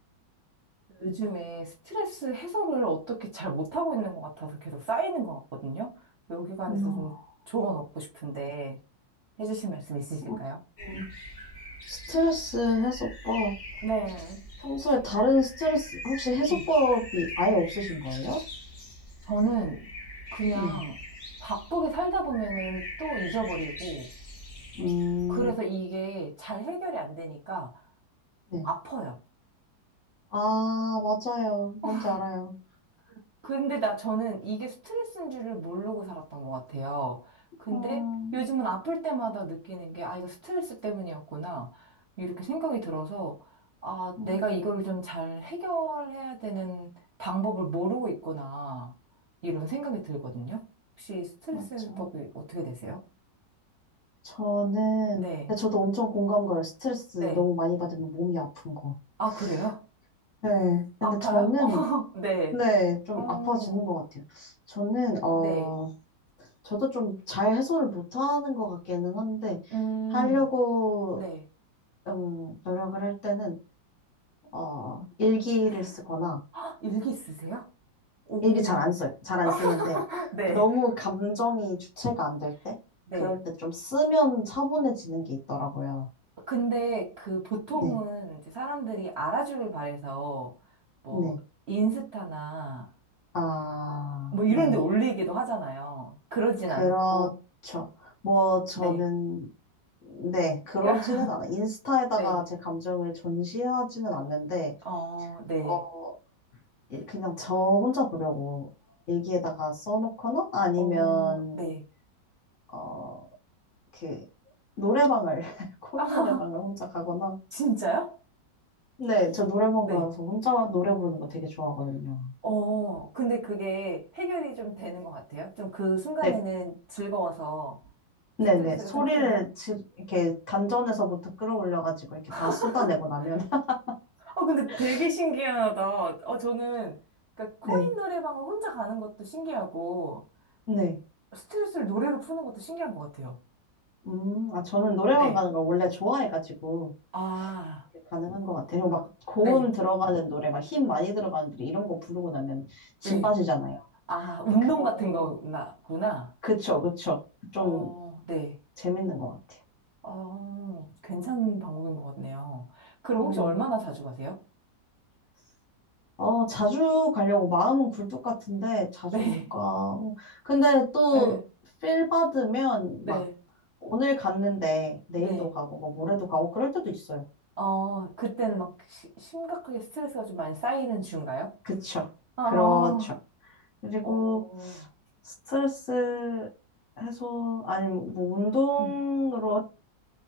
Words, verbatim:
요즘에 스트레스 해소를 어떻게 잘 못하고 있는 것 같아서 계속 쌓이는 것 같거든요. 여기 관해서 좀 어, 조언 얻고 싶은데 해주실 말씀 있으실까요? 스트레스 해소법. 네. 평소에 다른 스트레스, 혹시 해소법이 아예 없으신 거예요? 저는 음. 그냥 바쁘게 살다 보면은 또 잊어버리고, 음, 그래서 이게 잘 해결이 안 되니까 네. 아파요. 아, 맞아요. 뭔지 알아요. 근데 나 저는 이게 스트레스인 줄을 모르고 살았던 것 같아요. 근데 음, 요즘은 아플 때마다 느끼는 게, 아, 이거 스트레스 때문이었구나. 이렇게 생각이 들어서, 아, 내가 음, 이걸 좀 잘 해결해야 되는 방법을 모르고 있구나. 이런 생각이 들거든요. 혹시 스트레스 맞죠. 해소법이 어떻게 되세요? 저는, 네. 근데 저도 엄청 공감 가요. 스트레스 네. 너무 많이 받으면 몸이 아픈 거. 아, 그래요? 네. 근데 아파요? 저는, 네. 네, 좀 아파지는 것 어, 같아요. 저는, 네. 어, 저도 좀 잘 해소를 못하는 것 같기는 한데, 음, 하려고, 네. 음, 노력을 할 때는, 어, 일기를 쓰거나, 헉, 일기 쓰세요? 일기 잘 오. 안 써요. 잘 안 쓰는데, 네. 너무 감정이 주체가 안 될 때? 그럴 네. 때 좀 쓰면 차분해지는 게 있더라고요. 근데 그 네, 보통은 이제 사람들이 알아주길 바래서 뭐 네. 인스타나 아, 뭐 이런 데 네. 올리기도 하잖아요. 그러진 않고, 그렇죠. 뭐, 네. 저는, 네, 그렇지는 않아요. 인스타에다가 네. 제 감정을 전시하지는 않는데, 어, 네. 어, 그냥 저 혼자 보려고 일기에다가 써놓거나 어, 아니면, 네. 어, 그, 노래방을, 코인 노래방을 혼자 가거나, 진짜요? 네, 저 노래방 네. 가서 혼자 노래 부르는 거 되게 좋아하거든요. 어, 근데 그게 해결이 좀 되는 것 같아요. 좀 그 네, 순간에는 즐거워서 네네. 스트레스를 좀 소리를 푸는. 지- 이렇게 단전에서부터 끌어올려가지고 이렇게 다 쏟아내고 나면. 어, 근데 되게 신기하다. 어, 저는, 그러니까 코인 네, 노래방을 혼자 가는 것도 신기하고, 네. 스트레스를 노래로 푸는 것도 신기한 것 같아요. 음, 아, 저는 노래방 네. 가는 걸 원래 좋아해가지고 아, 가능한 것 같아요. 막 고음 네. 들어가는 노래, 막 힘 많이 들어가는 노래 이런 거 부르고 나면 진 네. 빠지잖아요. 아, 근데 운동 같은 그것도, 거구나. 그쵸, 그쵸. 좀 어, 네. 재밌는 것 같아요. 어, 괜찮은 방법인 것 같네요. 그럼 혹시 음, 얼마나 자주 가세요? 어, 자주 가려고 마음은 굴뚝 같은데 자주 못 네. 가. 근데 네. 또 필 받으면 막 네. 오늘 갔는데 내일도 네. 가고 뭐 모레도 가고 그럴 때도 있어요. 어, 그때는 막 시- 심각하게 스트레스가 좀 많이 쌓이는 중인가요? 그쵸. 아, 그렇죠. 그리고 어, 스트레스 해소, 아니 뭐 음, 운동으로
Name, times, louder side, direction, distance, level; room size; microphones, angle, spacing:
voice 1, 1.0-5.9 6.3-7.1 7.5-8.8 9.4-10.6 13.8-14.4 16.5-16.6 19.2-19.9 20.3-21.0 21.4-24.1 25.3-27.8 28.6-29.2 31.8-32.2 33.4-38.0 38.3-41.9 42.2-43.3 43.8-48.9 49.4-50.6 51.0-53.0 55.1-55.5 57.2-57.4 59.2-59.8 61.0-62.6 63.1-63.8 65.3-65.7 69.7-70.4 71.1-71.4 76.5-77.6 78.3-78.8 79.4-80.6 83.1-83.3 86.5-90.5 91.0-91.3 91.7-92.9 94.3-97.3 98.8-99.0 100.8-101.3 102.2-102.4 104.8-105.8 110.8-111.8 116.0-116.5 117.5-118.1 119.8-120.0 122.4-127.8 128.6-129.4 132.3-132.9 134.4-137.0 137.4-140.2 141.3-143.4 145.1-145.3 147.1-147.8 149.4-149.6 153.0-153.3 154.1-156.3 157.6-158.5 160.0-164.4 169.1-169.5 171.1-171.4 173.0-173.4 175.2-175.5 177.6-181.5 182.4-183.1 184.0-184.9 188.8-188.9, right 3 dB, 55° right, 0.7 m, -31 dB
voice 2, 6.7-7.1 10.3-10.4 10.8-11.0 11.9-13.5 14.6-18.4 20.5-20.8 24.8-25.5 28.5-28.7 30.3-32.5 37.7-38.4 44.2-44.6 51.5-52.1 54.2-58.9 59.4-59.5 60.4-61.8 62.5-65.9 66.4-69.6 70.1-71.2 72.0-73.5 74.5-76.4 78.4-80.0 80.5-82.7 83.2-86.1 87.7-87.9 91.1-91.4 93.3-94.8 96.8-97.3 97.6-99.5 100.1-104.7 105.6-106.1 106.9-108.7 109.1-111.7 112.7-113.1 113.9-114.2 114.8-117.4 119.0-122.3 126.2-126.3 128.4-129.8 130.1-133.8 134.7-135.0 137.6-137.9 140.7-141.0 144.0-146.9 148.1-149.0 149.3-153.8 154.8-155.1 156.4-157.2 157.5-157.9 158.8-159.6 163.2-163.5 166.2-171.3 171.8-173.2 173.8-177.2 181.6-182.1 182.5-182.9 183.8-184.8 185.2-186.5 187.0-189.6, left 1 dB, 50° left, 1.1 m, -27 dB
sound 1, 10.8-25.5, left 1 dB, 70° left, 0.3 m, -42 dB
3.0 x 2.2 x 2.7 m
omnidirectional pair, 2.0 m